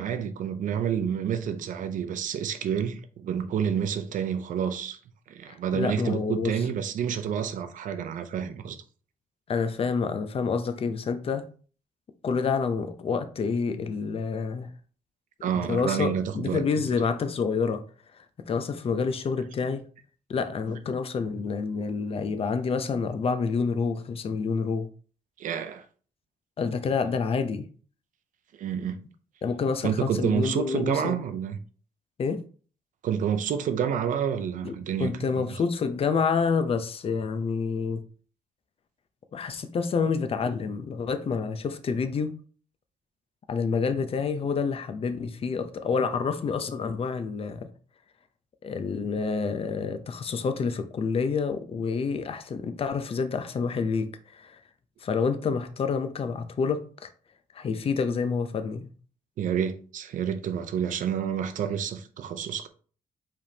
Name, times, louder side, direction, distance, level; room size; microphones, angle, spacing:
voice 1, 0.0-5.0 5.3-8.8 15.4-16.6 25.4-25.8 28.6-29.0 29.8-31.6 33.0-35.1 35.4-35.5 59.4-62.7, right 8 dB, 65° right, 0.6 m, -29 dB
voice 2, 5.5-6.6 9.5-11.4 12.2-14.7 15.7-17.8 18.2-19.8 20.3-24.9 26.6-27.7 29.4-31.2 32.2-32.4 34.6-34.7 35.0-38.0 39.3-42.3 43.5-47.7 48.6-54.6 55.0-57.1 57.5-58.9, left 5 dB, 40° left, 0.6 m, -28 dB
4.8 x 3.5 x 2.8 m
cardioid pair, 105°, 15 cm